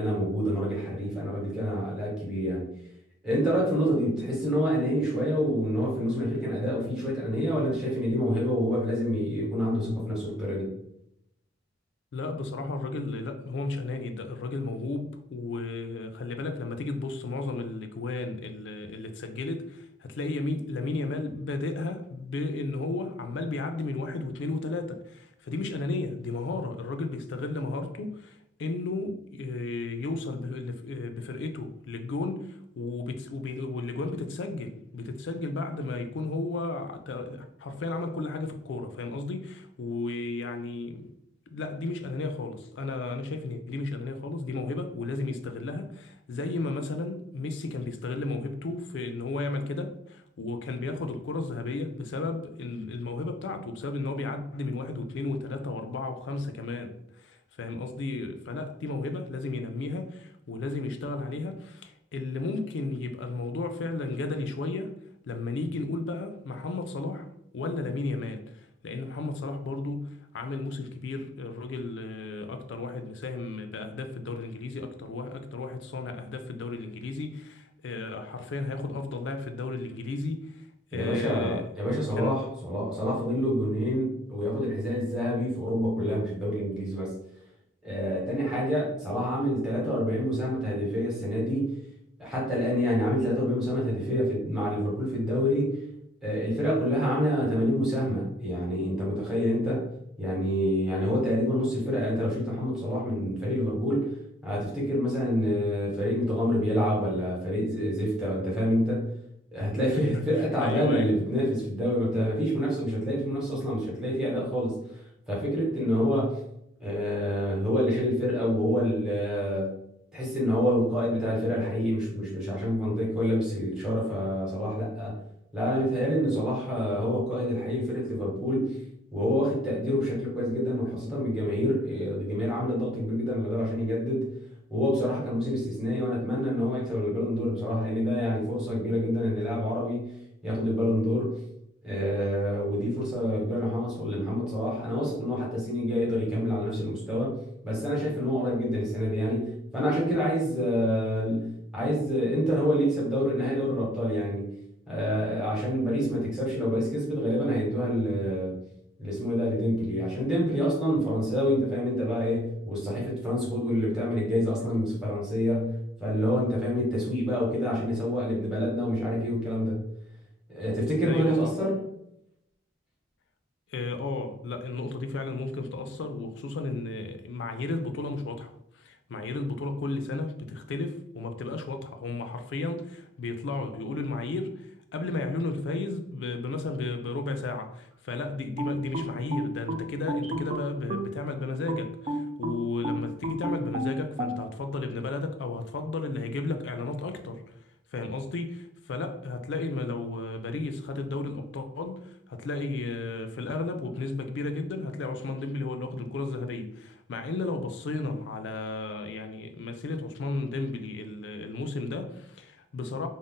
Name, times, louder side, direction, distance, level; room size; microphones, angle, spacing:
voice 1, 0.0-2.7 3.2-10.7 80.9-87.1 87.8-91.7 92.2-95.8 96.2-99.9 100.2-104.1 104.4-109.1 109.5-114.8 115.3-116.4 116.8-119.7 120.1-125.2 125.5-128.7 129.1-134.3 134.7-140.1 140.4-141.4 141.8-147.4 147.6-154.5 154.9-158.5 159.0-169.8 170.5-171.8, equal, 5° right, 0.9 m, -27 dB
voice 2, 12.1-41.1 41.5-57.0 57.2-65.0 65.2-67.3 67.5-80.7 80.9-81.7 82.1-82.4 109.9-110.2 110.6-111.2 171.0-171.5 173.7-197.4 197.9-213.1, left 3 dB, 70° left, 0.4 m, -34 dB
Field Music, 188.6-191.2 191.7-194.4, right 1 dB, 35° right, 0.3 m, -31 dB
2.5 x 2.0 x 3.5 m
head